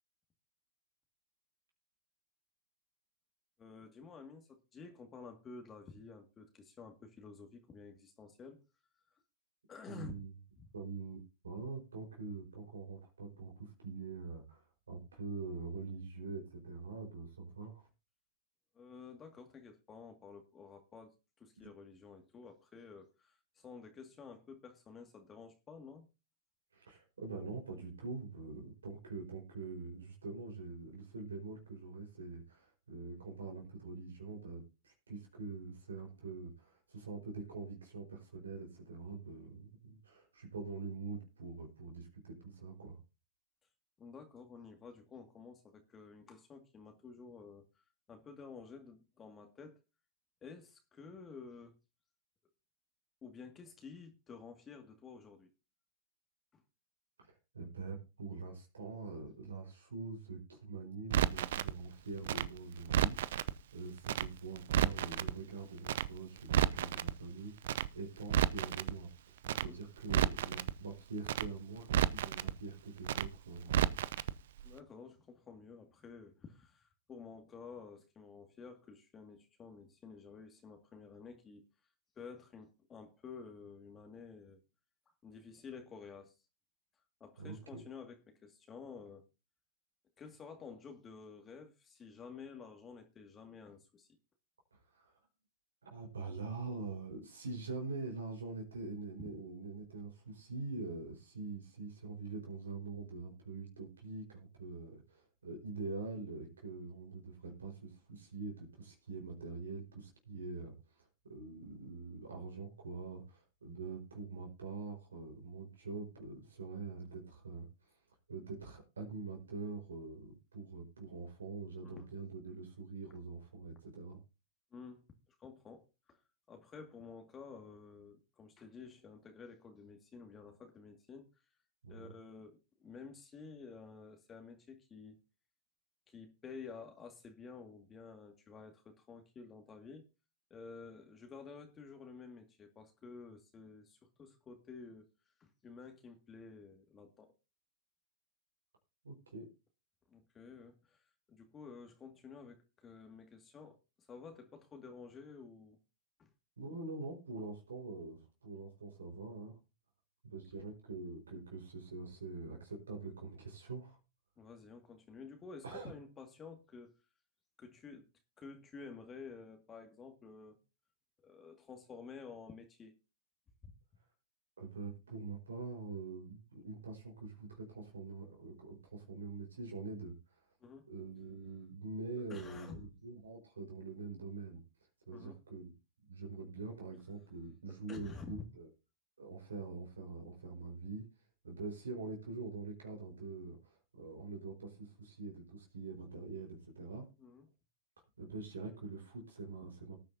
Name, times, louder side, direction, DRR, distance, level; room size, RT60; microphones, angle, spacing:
voice 1, 3.6-8.6 9.7-10.1 10.6-10.7 18.7-26.1 44.0-49.8 50.4-51.7 53.2-55.5 56.5-56.6 69.5-69.8 74.6-81.6 82.2-84.6 85.2-86.3 87.2-89.2 90.2-94.1 121.8-122.0 124.7-125.0 125.4-126.2 126.5-131.3 131.9-135.2 136.1-140.1 140.5-145.1 145.4-147.3 150.1-151.0 151.3-153.8 154.1-155.8 156.2-156.3 164.4-166.9 167.6-168.1 168.4-170.6 171.2-172.9 173.6-173.7 180.6-180.9 182.3-182.9 185.1-185.4 187.7-188.5 197.2-197.5, left 5 dB, 25° left, 4 dB, 2.1 m, -52 dB
voice 2, 9.9-10.3 10.7-11.2 11.4-17.9 21.6-21.7 26.7-43.0 57.3-69.3 69.6-73.9 87.4-87.8 94.7-95.1 95.8-117.7 118.3-124.2 131.8-132.1 149.0-149.5 156.6-159.6 160.2-164.0 165.6-165.9 174.6-180.4 180.9-184.6 185.1-185.7 186.1-188.7 189.2-191.1 191.4-197.1 198.2-200.0, right 4 dB, 85° right, 1 dB, 4.5 m, -44 dB
Crackle, 61.1-61.7 62.2-63.5 64.0-64.3 64.6-65.3 65.8-66.1 66.4-67.1 67.6-67.9 68.2-68.9 69.4-69.7 70.0-70.7 71.2-71.5 71.8-72.5 73.0-73.3 73.6-74.3 74.6-74.7, right 10 dB, 70° right, 0.5 m, -31 dB
18.5 x 9.3 x 2.7 m, 0.28 s
hypercardioid pair, 100°, 0 cm